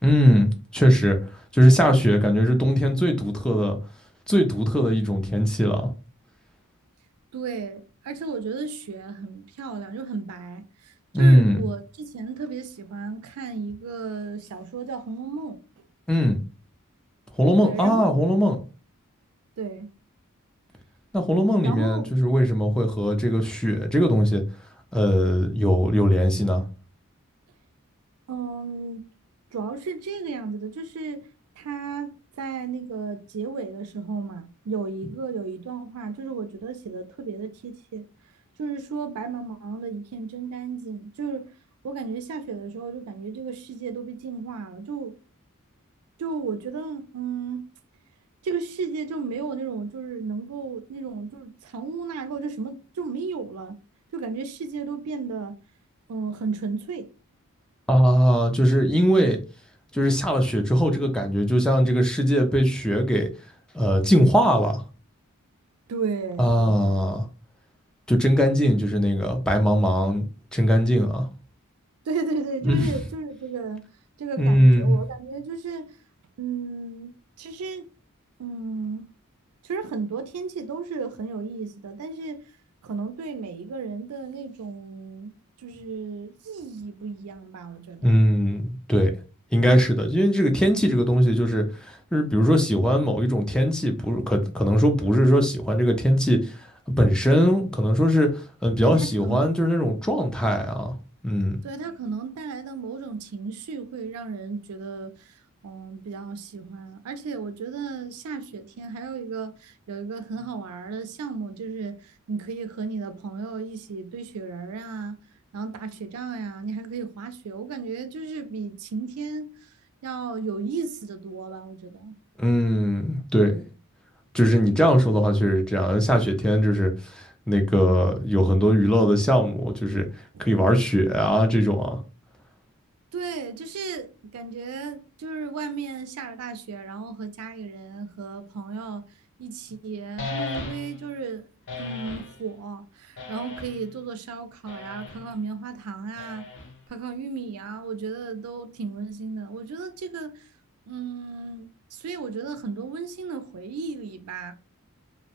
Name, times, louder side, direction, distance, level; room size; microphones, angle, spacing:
voice 1, 0.0-1.2 1.5-3.8 4.3-5.9 11.1-11.6 16.1-16.4 17.4-18.6 21.1-24.4 24.9-26.6 57.9-59.4 59.9-63.3 63.7-64.8 66.4-67.3 68.1-71.3 72.6-73.0 74.4-75.0 88.0-89.1 89.5-96.6 97.0-98.3 98.6-100.9 101.2-101.6 122.4-123.6 124.3-130.1 130.4-132.0, equal, 5° left, 0.4 m, -20 dB
voice 2, 7.3-15.6 17.6-18.1 19.6-19.9 21.6-22.0 28.3-29.1 29.5-31.3 31.6-38.1 38.6-41.5 41.8-45.2 46.2-47.7 48.4-53.8 54.1-55.6 56.1-57.1 65.9-67.0 72.1-73.9 74.2-76.0 76.4-77.9 78.4-79.1 79.6-82.4 82.8-85.3 85.6-88.2 98.8-99.5 101.6-105.3 105.6-115.2 115.5-119.5 120.0-122.2 133.1-139.0 139.4-141.5 141.8-146.5 146.9-150.4 150.9-154.5, right 5 dB, 75° right, 0.4 m, -33 dB
sound 1, 140.2-141.1 141.7-142.4 143.2-143.9 144.7-145.3 146.2-146.9, left 4 dB, 60° left, 0.6 m, -36 dB
2.6 x 2.1 x 2.8 m
head